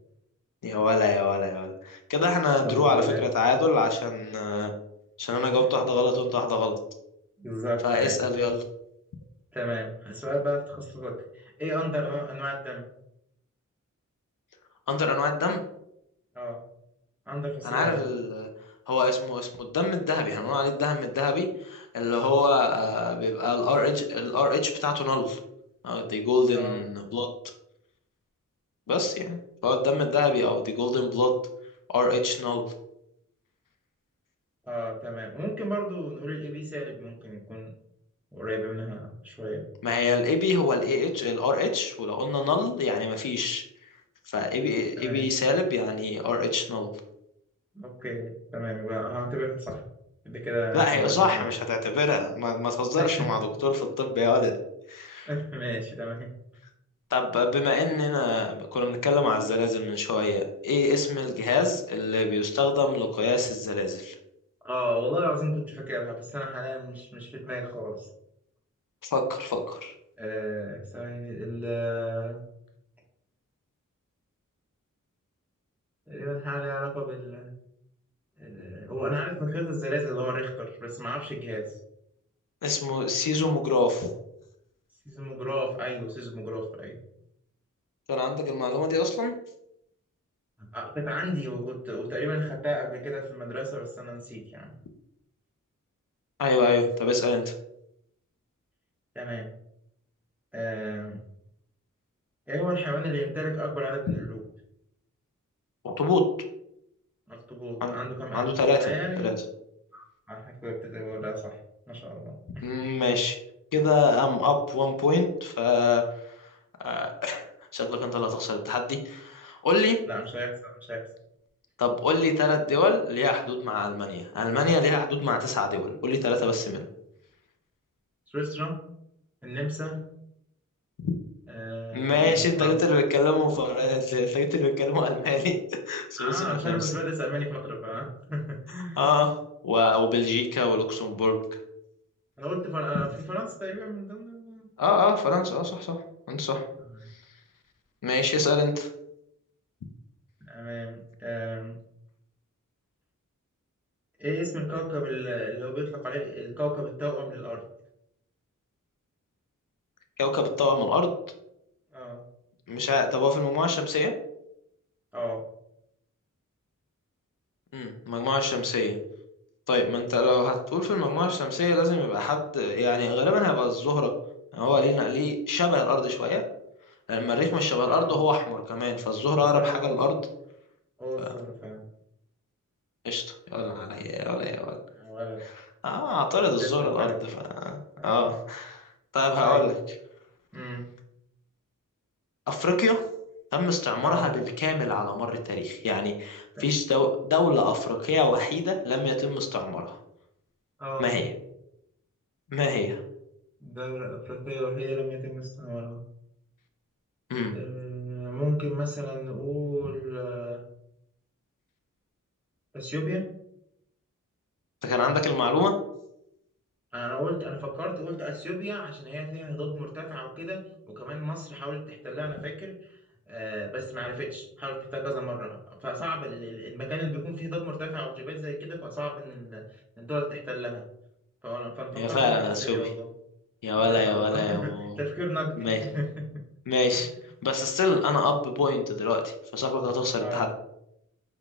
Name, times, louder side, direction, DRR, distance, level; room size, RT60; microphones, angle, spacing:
voice 1, 0.6-4.7 5.2-6.8 7.8-8.6 14.9-15.6 17.6-18.5 18.9-25.4 25.8-27.3 28.9-29.4 29.6-31.4 31.9-32.6 39.8-43.6 44.3-46.9 50.7-54.6 54.9-55.3 57.1-64.1 69.0-69.9 82.6-84.1 88.1-89.3 96.4-97.5 105.8-106.2 107.8-108.0 108.3-109.3 112.6-113.4 113.7-116.0 116.8-117.4 117.7-120.0 121.8-126.9 131.0-131.2 131.9-136.9 139.0-139.3 139.6-141.4 144.8-146.0 146.3-146.7 148.0-148.9 160.2-161.1 162.7-164.1 167.7-169.0 169.7-174.1 174.5-176.4 177.1-180.1 181.2-181.3 183.0-184.8 185.8-187.3 187.6-188.8 189.1-189.7 192.5-193.0 193.5-200.0 201.0-201.3 202.5-203.0 207.3-207.5 214.8-215.7 232.0-232.9 233.6-234.9 235.6-235.8 236.7-237.1 237.4-240.5, left 3 dB, 90° left, 6 dB, 0.6 m, -25 dB
voice 2, 2.6-3.2 7.4-8.2 9.5-12.8 16.3-16.6 17.3-18.1 26.5-26.8 34.7-37.7 38.3-39.6 45.0-45.3 47.7-49.8 50.2-51.5 53.0-53.3 55.3-56.3 64.6-68.1 70.2-72.4 76.1-77.5 78.4-81.7 85.0-87.0 90.7-94.7 99.1-99.5 100.5-101.2 102.5-104.4 107.3-108.5 108.8-109.4 109.9-111.6 111.9-112.7 120.1-121.0 128.3-128.8 129.4-130.0 131.5-132.8 136.2-139.1 142.4-144.7 150.4-151.8 154.2-157.6 161.9-162.2 165.1-165.4 177.9-178.3 179.4-180.0 181.0-181.8 185.0-185.4 186.4-186.7 187.0-187.1 188.0-188.3 189.4-189.6 190.5-190.8 194.0-194.3 196.5-196.6 200.8-201.1 203.6-206.0 207.5-210.6 212.7-213.3 216.9-220.6 220.9-222.7 223.3-229.6 230.0-230.8 231.4-233.1 233.7-236.3 236.9-237.1 237.9-238.3 240.2-240.5, equal, 5° right, -3 dB, 1.5 m, -33 dB
5.8 x 3.6 x 2.4 m, 0.77 s
wide cardioid pair, 45°, 31 cm